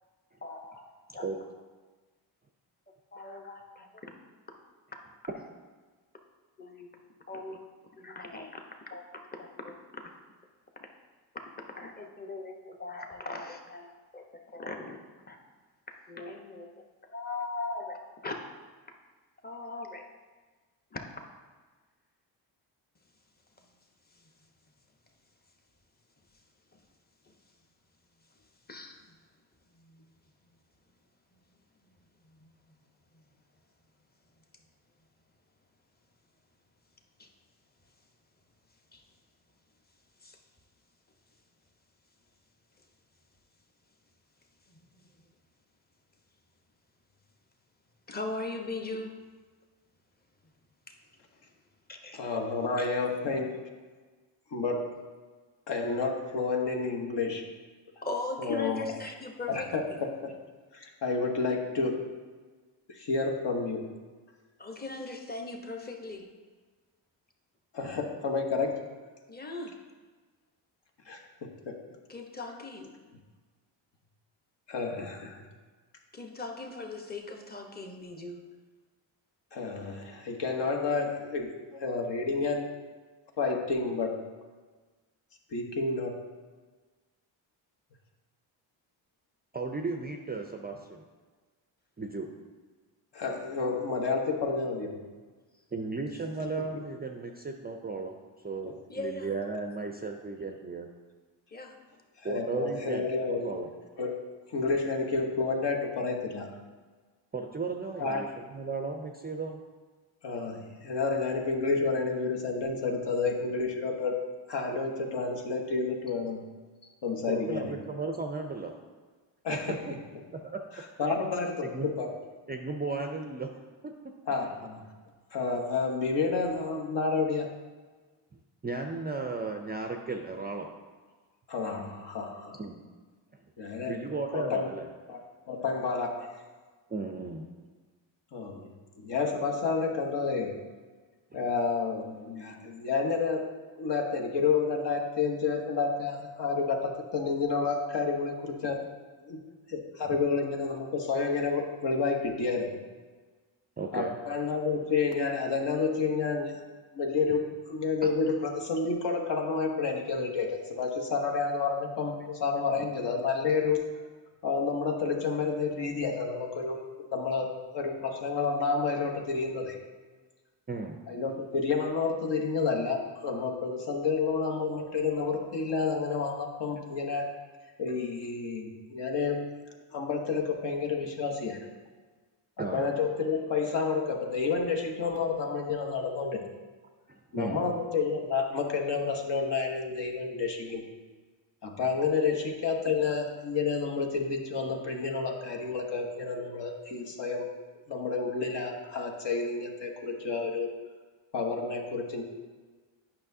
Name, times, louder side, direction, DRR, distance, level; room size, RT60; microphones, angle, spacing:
voice 1, 0.4-0.8 1.1-1.4 3.1-3.9 6.6-6.9 7.3-7.6 7.9-8.6 8.9-10.1 11.8-15.0 15.3-15.4 16.1-16.7 17.1-18.3 19.4-20.0 27.3-27.4 28.7-29.2 29.7-30.0 32.2-32.5 33.1-33.3 37.2-37.3 38.9-39.0 40.2-40.4 44.8-44.9 48.1-49.2 50.9-51.0 51.9-52.2 52.8-52.9 58.0-60.0 64.6-66.3 69.3-69.8 72.1-72.9 76.1-78.4 98.9-99.3 101.5-101.8, left 3 dB, 20° left, 3 dB, 0.9 m, -39 dB
voice 2, 52.1-53.6 54.5-55.0 55.7-57.4 58.4-58.9 59.5-60.3 60.7-62.0 62.9-63.9 67.7-68.8 71.1-71.8 74.7-75.4 79.5-82.7 83.4-84.2 85.5-86.2 93.1-95.0 96.7-96.8 98.6-98.7 102.2-103.5 104.0-104.1 104.5-106.5 108.0-108.2 110.2-114.2 114.5-116.4 117.0-117.7 119.4-120.0 121.0-122.1 124.3-124.8 125.3-127.5 131.5-132.6 133.6-134.0 134.3-134.7 135.1-135.2 135.5-136.3 138.3-138.7 139.0-140.5 141.3-143.5 143.8-148.8 149.2-149.4 149.7-152.8 153.9-156.6 156.9-163.9 164.4-169.8 171.1-177.3 177.8-179.5 179.9-181.6 182.7-186.4 187.3-190.8 191.6-197.5 197.9-200.7 201.3-202.2, left 4 dB, 55° left, 2 dB, 1.1 m, -30 dB
voice 3, 89.5-91.0 92.0-92.3 95.7-98.2 98.4-100.9 102.2-103.7 107.3-109.6 117.3-118.7 119.5-119.9 120.4-120.7 121.6-121.9 122.5-123.5 123.8-123.9 128.6-130.7 132.6-132.8 133.9-134.9 136.9-137.5 153.8-154.2 158.0-158.1 170.7-171.0 182.6-182.8 187.1-187.6, right 4 dB, 20° right, 4 dB, 0.4 m, -35 dB
8.7 x 5.7 x 2.7 m, 1.4 s
supercardioid pair, 65°, 49 cm